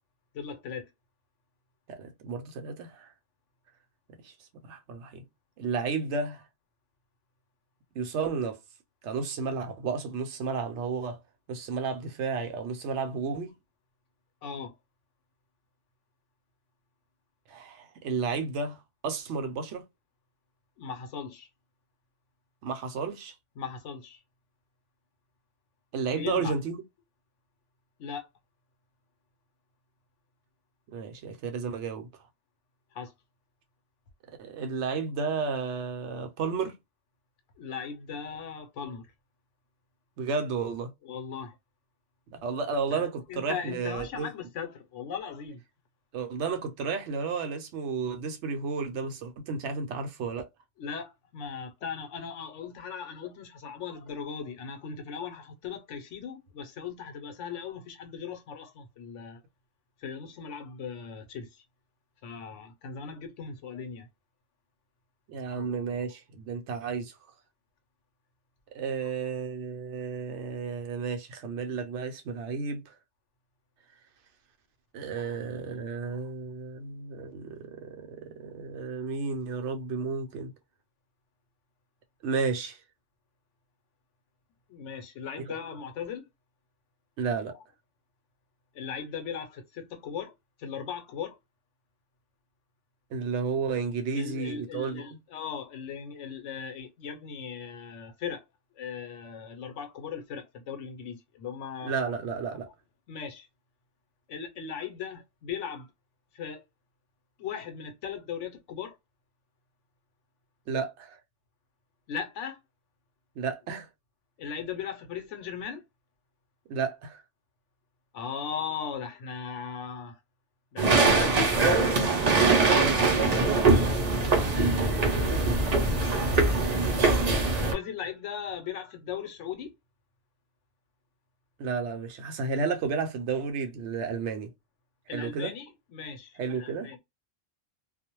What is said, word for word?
فاضل لك ثلاثة. تلاتة برضه تلاتة. ماشي، بسم الله الرحمن الرحيم. اللعيب ده يصنف كنص ملعب، وأقصد نص ملعب اللي هو نص ملعب دفاعي أو نص ملعب هجومي. اه. اللعيب ده أسمر البشرة. ما حصلش. ما حصلش. ما حصلش. اللعيب ده بيلمع. أرجنتيني. لا. ماشي، يعني كده لازم أجاوب. حصل. اللعيب ده بالمر. اللعيب ده بالمر. بجد والله. والله. والله انا والله انا كنت انت رايح انت ل ماشي معاك بالستر والله العظيم. والله انا كنت رايح اللي هو اللي اسمه ديسبري هول ده، بس قلت مش عارف انت عارفه ولا لا. لا، ما بتاع انا انا قلت حاجه، انا قلت مش هصعبها للدرجه دي. انا كنت في الاول هحط لك كايسيدو، بس قلت هتبقى سهله قوي، مفيش حد غير اسمر اصلا في ال... في نص ملعب آه، تشيلسي. فكان زمانك جبته من سؤالين يعني. يا عم ماشي اللي انت عايزه. آه... ماشي، خمن لك بقى اسم لعيب. آه... آه... مين يا رب ممكن. ماشي. ماشي. اللعيب ده معتزل. لا لا. اللعيب ده بيلعب في الستة الكبار، في الأربعة الكبار. اللي هو ال انجليزي ال ال ايطالي. ال اه ال ال يا ابني، آه، فرق. آه، الأربعة الكبار الفرق في الدوري الإنجليزي اللي هم. لا لا لا لا لا. ماشي. الل- اللعيب ده بيلعب في واحد من الثلاث دوريات الكبار. لا لا. لا اللعيب ده بيلعب في باريس سان جيرمان. لا. اه، ده احنا ده احنا كده موازي. اللعيب ده بيلعب في الدوري السعودي. لا لا، مش هسهلها لك، وبيلعب في الدوري الألماني. حلو كده. الألماني. ماشي، حلو كده. الألماني.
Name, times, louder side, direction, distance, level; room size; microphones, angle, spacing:
voice 1, 0.3-0.9 14.4-14.7 20.8-21.5 23.6-24.2 26.1-26.5 28.0-28.3 32.9-33.1 37.6-39.0 41.0-41.6 42.9-43.0 43.3-45.6 50.8-59.4 60.0-61.6 62.2-64.1 65.5-66.0 84.7-86.3 88.7-90.3 90.6-91.4 94.1-98.4 98.8-101.9 103.1-103.5 104.3-105.9 106.3-106.6 107.4-108.9 112.1-112.6 114.4-115.8 118.1-120.2 120.7-121.5 121.9-122.3 127.6-129.7 135.1-137.0, left 7 dB, 85° left, 1.0 m, -38 dB
voice 2, 1.9-3.1 4.2-4.3 4.6-5.2 5.6-6.4 7.9-8.6 9.0-11.2 11.5-13.5 17.5-19.8 22.6-23.3 25.9-26.8 30.9-32.1 34.4-36.7 40.2-40.9 42.3-44.3 46.1-50.5 65.3-67.1 68.7-72.9 74.9-80.5 82.2-82.8 87.2-87.5 93.1-95.0 101.8-102.7 110.7-111.2 113.4-113.9 116.7-117.2 122.4-123.6 131.6-134.5 135.1-135.5 136.4-136.9, right 5 dB, 75° right, 0.9 m, -32 dB
sound 1, 120.8-127.7, right 3 dB, 45° right, 0.6 m, -23 dB
2.4 x 2.0 x 2.9 m
omnidirectional pair, 1.2 m